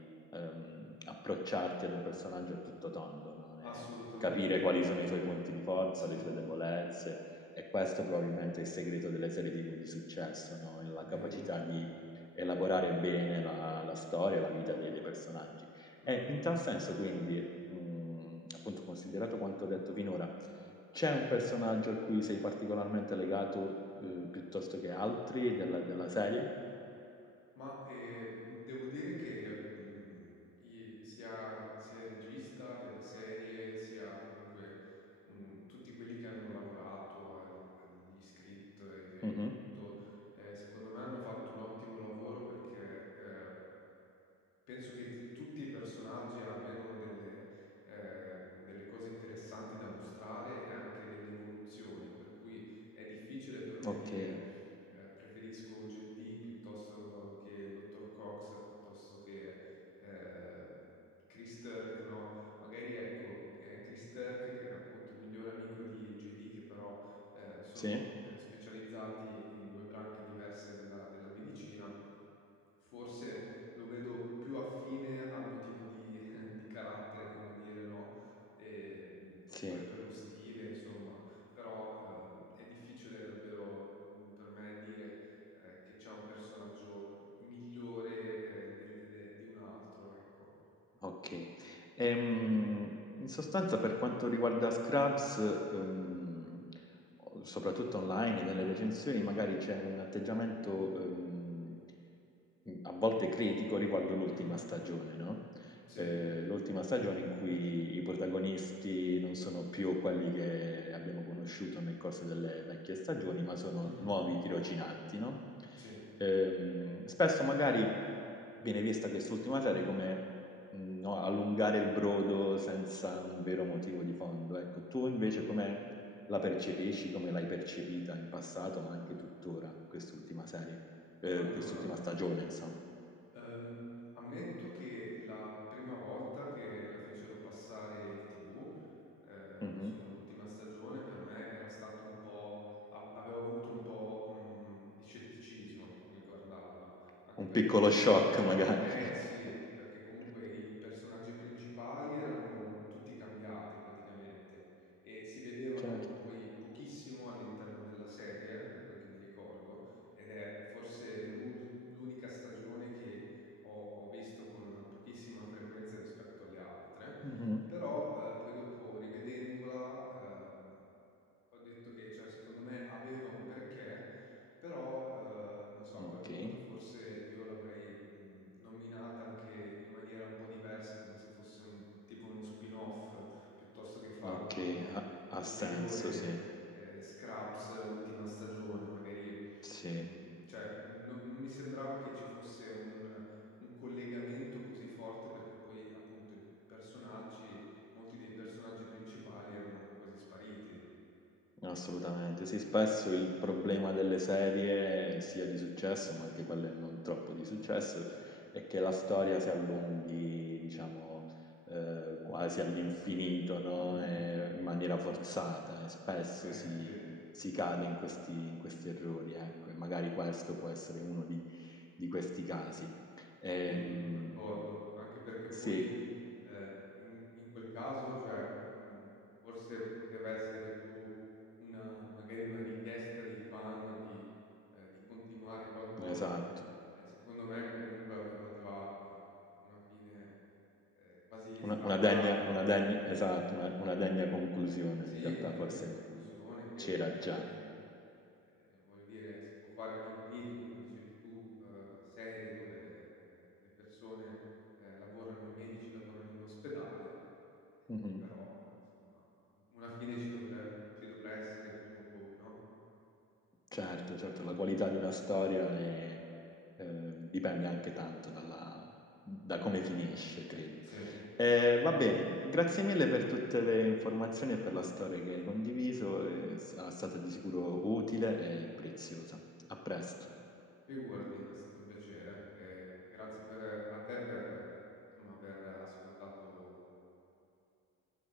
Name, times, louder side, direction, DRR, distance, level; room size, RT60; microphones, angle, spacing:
voice 1, 0.3-3.8 4.2-7.2 7.7-11.9 12.4-20.3 20.9-26.5 39.2-39.5 53.8-54.3 67.8-68.0 79.5-79.8 91.0-96.6 97.2-101.8 102.7-115.4 115.6-115.8 116.2-117.9 118.6-120.2 120.7-125.8 126.3-130.8 131.2-132.8 139.6-139.9 147.4-149.0 155.8-156.0 167.2-167.6 176.0-176.5 184.2-185.0 185.3-186.4 189.6-190.1 201.6-211.2 211.7-216.9 217.4-222.9 223.2-224.4 225.7-225.8 236.0-236.4 241.6-246.0 246.8-247.4 257.9-258.2 263.7-266.2 266.8-268.9 269.3-270.8 271.4-279.4 279.7-280.3, left 1 dB, 10° left, 3 dB, 1.2 m, -36 dB
voice 2, 3.6-4.7 5.9-6.2 11.0-11.5 16.0-16.2 27.6-30.3 30.6-43.5 44.7-54.6 54.9-60.9 61.3-71.9 72.8-87.1 87.4-90.5 104.3-104.5 105.9-106.1 113.8-114.1 115.8-116.0 125.2-125.4 131.4-131.9 133.3-133.8 134.1-138.9 139.2-142.6 142.9-147.6 148.8-154.6 155.0-163.2 163.6-170.7 171.5-174.3 174.6-185.0 185.4-186.3 186.7-196.4 196.7-197.6 197.9-200.8 213.7-214.0 216.4-217.0 223.7-225.9 226.4-228.5 228.7-229.1 229.4-229.8 230.1-231.1 231.6-234.2 234.7-236.5 236.9-239.3 239.6-240.3 240.9-242.6 242.9-243.0 245.1-247.6 248.7-249.5 249.8-254.3 254.8-257.1 258.2-258.5 259.0-259.2 259.7-260.7 261.0-262.5 270.8-271.1 280.9-284.6 285.2-286.9, left 1 dB, 90° left, -5 dB, 2.3 m, -46 dB
11.5 x 7.1 x 5.5 m, 2.7 s
hypercardioid pair, 50°, 40 cm